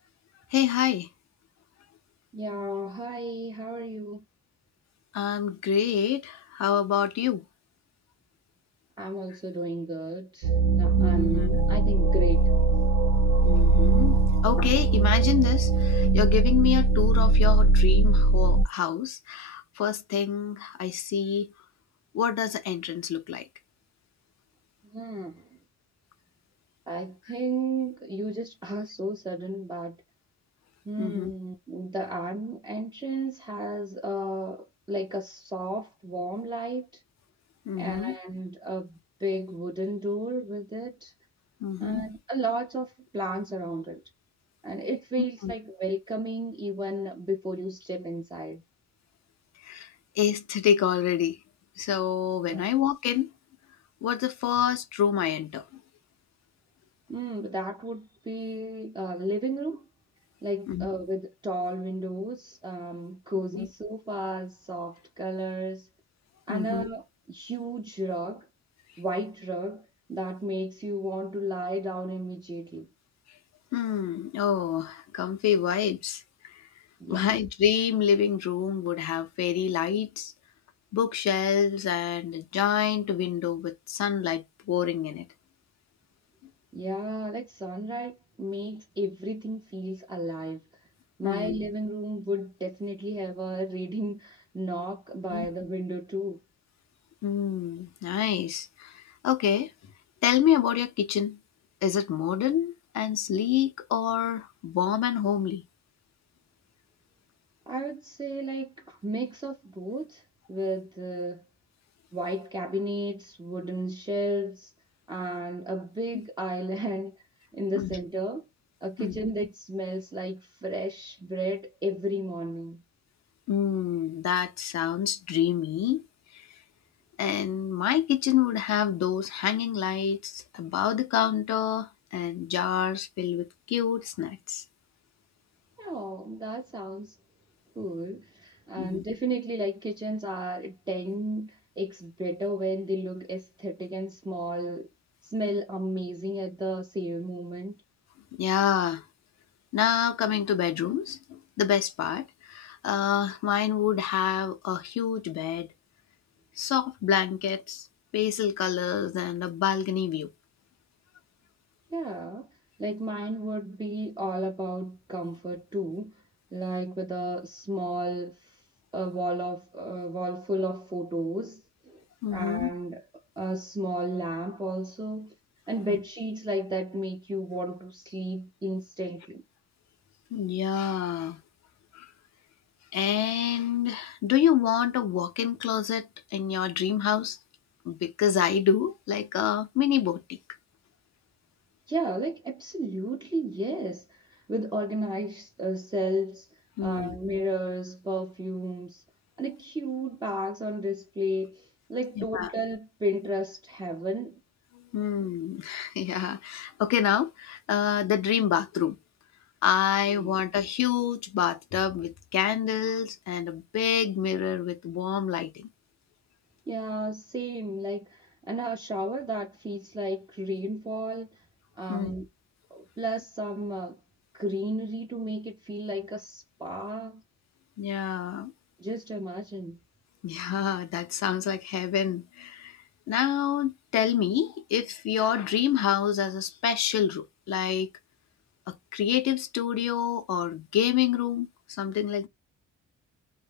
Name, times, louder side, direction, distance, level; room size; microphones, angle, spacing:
voice 1, 0.5-1.1 5.1-7.4 11.0-11.6 13.4-14.2 14.4-21.5 22.1-23.4 31.0-31.3 37.7-38.1 41.6-42.1 45.4-45.5 49.6-49.9 50.2-51.4 51.8-53.3 54.0-55.6 60.7-60.9 63.5-63.7 66.5-66.9 73.7-76.2 77.1-80.3 80.9-85.3 91.2-91.6 95.3-95.5 97.2-99.7 100.2-101.4 101.8-105.6 117.7-118.0 119.0-119.2 123.5-126.0 127.2-134.6 138.8-139.0 148.4-149.0 149.7-155.7 156.6-157.9 158.1-160.3 172.2-172.7 175.9-176.0 180.3-181.4 181.9-182.1 182.9-187.4 187.9-190.4 196.8-197.1 202.2-202.5 204.9-209.0 209.6-215.7 221.9-222.1 227.8-228.5 230.2-232.8 233.1-237.9 238.7-242.3, left 9 dB, 60° left, 0.6 m, -27 dB
voice 2, 2.3-4.2 9.0-12.5 24.9-25.4 26.9-30.0 30.9-37.0 37.8-41.1 41.8-44.0 44.6-48.6 52.5-52.7 57.1-59.8 60.4-65.9 66.5-68.5 69.0-72.9 77.0-77.3 86.7-90.6 91.2-96.4 107.7-110.2 110.5-111.4 112.1-114.7 115.1-117.1 117.5-118.5 118.8-122.8 135.8-137.1 137.8-144.9 145.2-147.7 161.9-162.5 162.8-166.1 166.5-168.6 168.9-171.6 171.9-172.0 172.3-173.0 173.4-175.3 175.7-179.4 191.9-196.5 196.8-199.0 199.4-204.4 210.1-210.3 216.7-221.3 221.8-222.3 222.7-224.0 224.3-227.2 228.8-229.8, right 1 dB, 15° right, 0.5 m, -33 dB
sound 1, 10.4-18.6, right 3 dB, 85° right, 0.5 m, -20 dB
2.2 x 2.0 x 3.2 m
cardioid pair, 90°, 30 cm